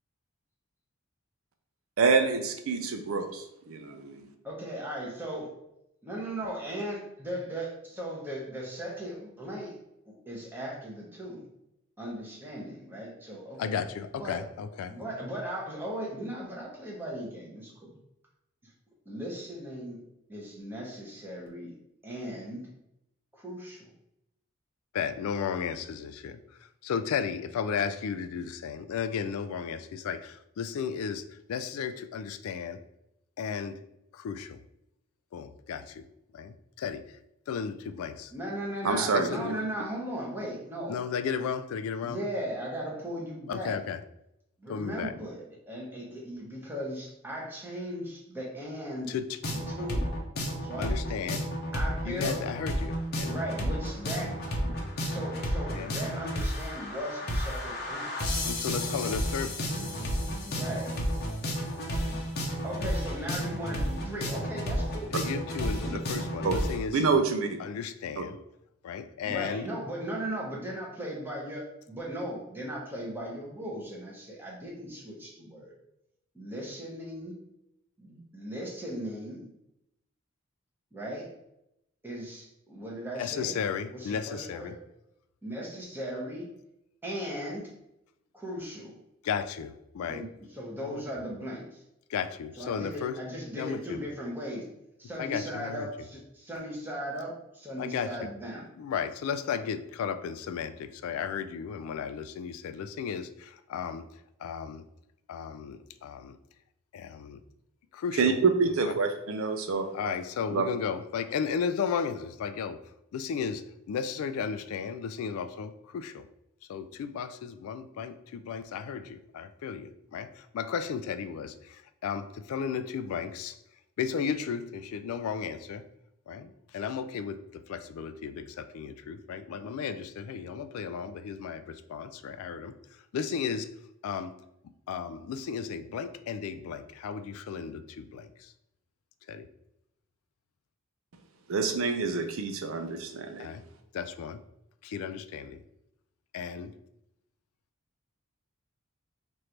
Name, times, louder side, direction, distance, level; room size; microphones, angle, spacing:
voice 1, 2.0-4.3 38.8-39.5 66.4-66.5 66.9-67.5 108.2-110.1 110.5-110.7 141.5-143.5, right 4 dB, 75° right, 0.5 m, -27 dB
voice 2, 4.4-5.5 6.0-9.7 10.1-11.4 12.0-13.8 14.2-14.4 14.9-17.9 18.6-18.7 19.0-20.0 20.3-21.7 22.0-22.7 23.3-23.9 38.3-41.0 42.0-43.8 44.6-49.1 49.7-50.1 50.6-51.2 51.7-52.4 53.2-54.3 54.6-54.7 55.0-58.1 60.4-60.9 62.6-65.1 65.8-66.0 69.2-75.7 76.3-77.3 78.0-79.5 80.9-81.3 82.0-83.6 83.9-84.7 85.4-86.5 87.0-87.7 88.3-88.9 90.1-91.8 92.6-94.6 95.0-98.7, equal, 10° right, 0.9 m, -37 dB
voice 3, 13.6-15.0 24.9-26.4 26.8-31.2 31.5-32.8 33.4-33.8 34.1-34.6 35.3-36.0 36.3-37.2 37.5-38.3 38.8-39.5 40.9-42.2 43.5-44.0 44.7-45.2 49.1-49.3 50.8-51.5 52.0-53.4 55.7-55.9 58.4-59.5 65.1-67.2 67.6-68.4 68.8-69.7 83.2-84.7 89.2-90.3 90.8-91.0 92.1-93.2 93.6-94.0 95.2-95.9 97.8-98.2 98.8-104.1 104.4-104.8 105.3-106.4 106.9-107.4 107.9-108.4 108.8-108.9 109.9-112.8 113.1-116.3 116.7-123.6 124.0-125.8 126.3-132.8 133.1-133.7 134.0-134.3 134.9-138.5 139.3-139.5 143.4-143.6 143.9-144.4 144.8-145.6 146.3-146.7, left 7 dB, 80° left, 0.3 m, -34 dB
sound 1, 49.4-66.8, equal, 45° left, 0.7 m, -32 dB
3.2 x 2.6 x 4.4 m
head